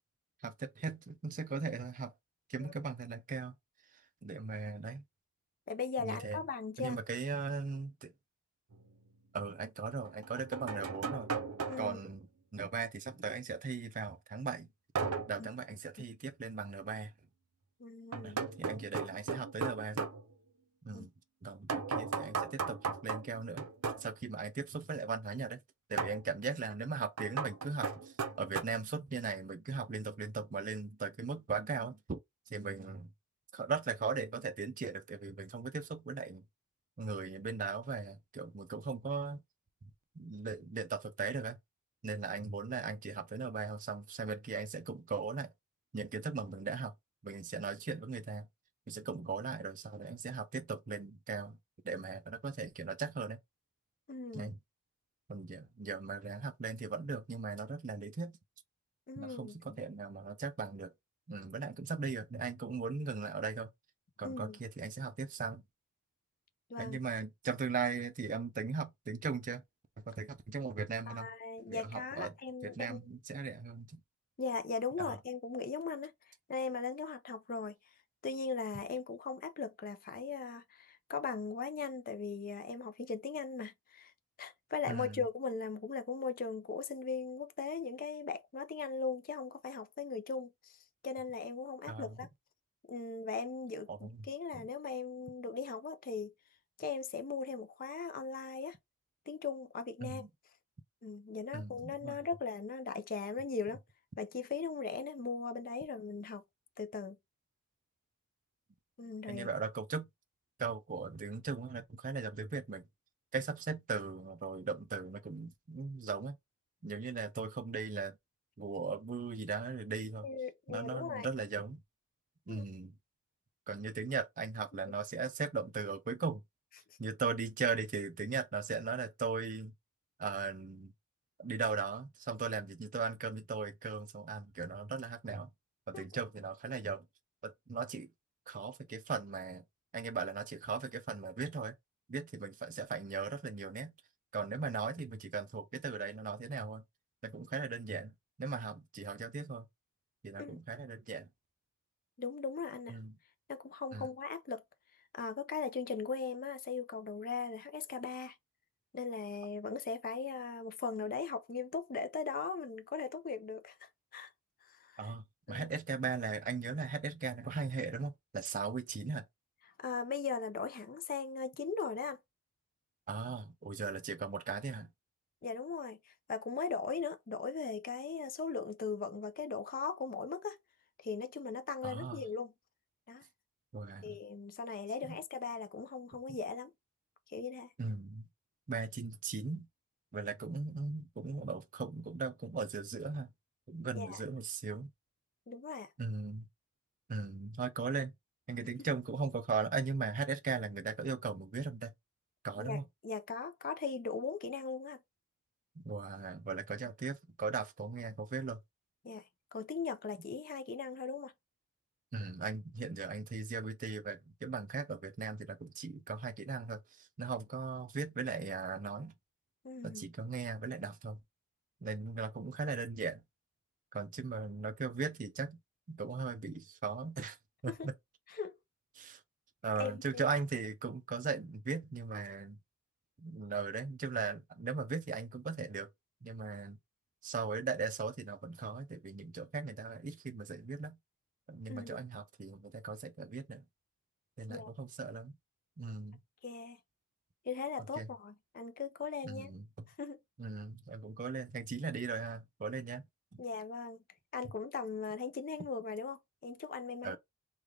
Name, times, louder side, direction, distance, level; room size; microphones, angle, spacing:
voice 1, 0.4-2.1 2.5-3.6 4.2-5.0 6.0-6.4 6.8-8.1 9.3-11.3 11.8-12.2 12.5-14.7 15.3-17.1 18.2-20.1 20.8-21.1 21.4-23.7 24.0-25.6 25.9-32.2 32.5-33.1 33.5-36.4 37.0-39.4 40.2-41.6 42.0-45.5 45.9-46.9 47.2-48.5 48.9-51.6 51.8-53.4 54.3-54.6 55.3-58.4 59.2-60.9 61.3-63.7 64.2-65.6 66.8-69.6 70.1-71.3 71.7-72.3 72.6-74.0 75.0-75.2 84.9-85.2 91.9-92.2 93.9-94.2 94.5-94.7 100.0-100.3 101.5-102.2 109.3-110.1 110.6-112.9 113.3-116.4 116.8-118.2 118.6-120.3 120.7-121.8 122.5-122.9 123.7-126.4 127.0-129.7 130.2-130.9 131.4-135.5 135.9-137.1 137.4-138.1 138.5-139.6 139.9-141.7 142.1-143.9 144.3-146.8 147.2-148.1 148.4-149.7 150.2-151.3 152.9-153.1 153.9-154.1 165.0-169.2 173.1-174.9 181.8-182.2 183.7-184.1 185.1-185.2 187.8-188.3 188.7-189.7 190.1-193.3 193.7-194.9 196.0-196.5 197.1-198.1 198.5-201.9 202.4-202.9 205.8-208.6 212.1-219.1 219.8-221.2 221.8-223.2 223.9-225.6 225.9-227.4 227.6-227.9 229.0-229.2 229.6-232.6 233.2-235.9 236.2-236.8 237.2-241.0 241.5-243.6 244.4-245.4 245.8-246.2 248.0-248.1 249.2-249.9 250.4-253.1 253.3-253.4 257.0-257.2, right 5 dB, 35° right, 0.5 m, -38 dB
voice 2, 5.7-7.0 11.7-12.0 15.4-15.5 17.8-18.4 20.9-21.1 54.1-54.5 59.1-59.8 64.2-64.6 66.7-67.0 71.1-73.0 74.4-76.1 76.5-77.7 78.2-84.1 84.4-90.8 91.0-92.3 92.9-96.3 96.8-98.8 99.3-100.3 101.0-103.8 104.2-106.4 106.8-107.2 109.0-109.5 120.2-121.3 122.5-122.6 135.9-136.0 150.4-150.6 152.2-153.0 153.5-154.6 155.1-158.4 158.9-164.3 164.7-165.1 165.5-165.7 169.8-172.2 175.4-180.6 181.0-182.5 183.1-183.2 184.0-186.7 187.3-187.7 193.9-194.2 195.5-195.9 198.8-198.9 202.6-205.0 209.0-209.2 209.5-211.3 219.6-220.0 227.7-227.9 228.3-228.6 229.8-230.2 241.7-242.0 244.5-244.7 246.4-246.8 247.4-249.5 250.0-250.2 253.4-254.0 254.3-257.2, left 5 dB, 40° left, 0.5 m, -39 dB
sound 1, 8.7-8.8 10.1-12.1 15.0-15.4 18.1-20.2 21.7-24.1 26.0-26.2 27.2-28.6, right 5 dB, 80° right, 0.7 m, -36 dB
3.3 x 2.3 x 3.6 m
head